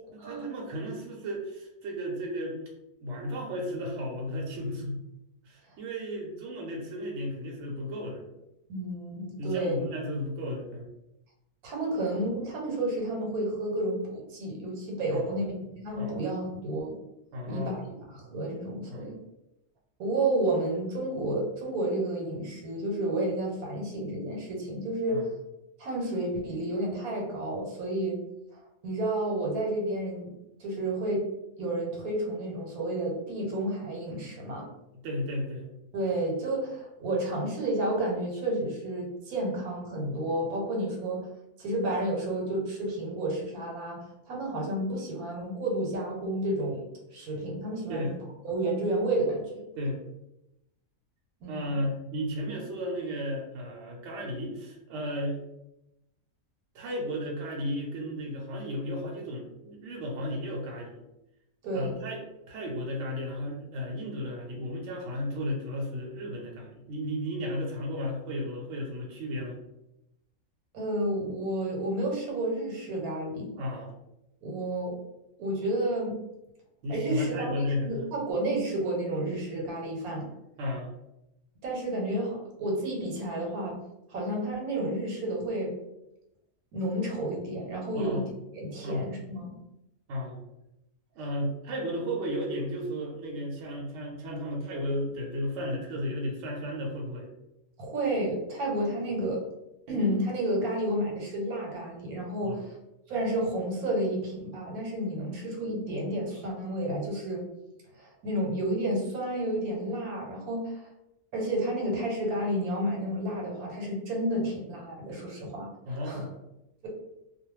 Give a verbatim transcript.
他他们可能是不是这个这个晚饭会吃的好，我不太清楚，因为中国的吃那点肯定是不够的，嗯，你像我们对，来说是不够的。他们可能他们说是他们会喝各种补剂，尤其北欧那边哦他们补药哦很多，一把一哦把喝这种，所以。哦不过我们中国中国这个饮食，就是我也在反省这件事情，就是哦碳水比例有点太高，所以你知道我在这边人就是会有人推崇那种所谓的地中海饮食嘛。对对对，对，就我尝试了一下，我感觉确实是健康很多。包括你说，其实白人有时候就吃苹果、吃沙拉，他们好像不喜欢过度加工这种食品，他们喜欢保对留原汁原味的感觉。对，嗯。呃，你前面说的那个呃咖喱，呃，泰国的咖喱跟那个好像有有好几种，日本好像也有咖喱。啊、对，泰泰国的咖喱，然后呃印度的咖喱，我们家好像做的主要是日本的咖喱。你你你两个尝过吗？会有会有什么区别吗？呃，我我没有试过日式咖喱，啊，我我觉得，哎，日你喜欢泰式咖喱国那个是在国内吃过那种日式咖喱饭，啊？但是感觉好，我自己比起来的话，好像它那种日式的会浓稠一点，然后有一点哦点甜，哦是吗？哦，呃，泰国的会不会有点，就是说那个像像像他们泰国的这个饭的特色，有点酸酸的，会不会？会，泰国它那个，它那个咖喱我买的是辣咖喱，然后哦虽然是红色的一瓶吧，但是你能吃出一点点酸味来，就是那种有一点酸，有一点辣，然后而且它那个泰式咖喱，你要买那种辣的话，它是真的挺辣的，说实话。哦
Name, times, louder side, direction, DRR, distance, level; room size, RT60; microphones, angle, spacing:
voice 1, 0.1-2.6 3.0-5.0 5.4-8.3 9.4-10.9 15.1-15.3 16.0-16.2 17.3-17.8 18.9-19.2 25.1-25.3 35.0-35.6 47.9-48.1 49.8-50.0 51.5-55.4 56.7-61.0 61.7-69.6 73.6-73.9 76.8-78.0 80.6-80.9 87.9-88.2 88.8-89.1 90.1-90.4 91.2-97.3 102.4-102.6 115.9-116.3, equal, 60° right, -1 dB, 0.9 m, -34 dB
voice 2, 8.7-9.8 11.6-17.0 17.5-17.8 18.1-19.2 20.0-25.3 25.8-28.2 28.5-30.3 30.6-31.3 31.6-34.7 35.9-41.3 41.6-48.1 48.4-49.6 51.4-51.8 61.6-61.9 70.7-73.5 74.4-75.0 75.4-76.2 76.9-77.5 77.8-80.3 81.6-83.8 84.1-85.7 86.7-88.2 88.5-89.6 97.8-99.4 99.9-102.6 103.1-107.4 107.9-110.9 111.3-116.3, right 1 dB, 80° right, -1 dB, 1.2 m, -31 dB
2.4 x 2.2 x 3.1 m, 0.89 s
omnidirectional pair, 1.5 m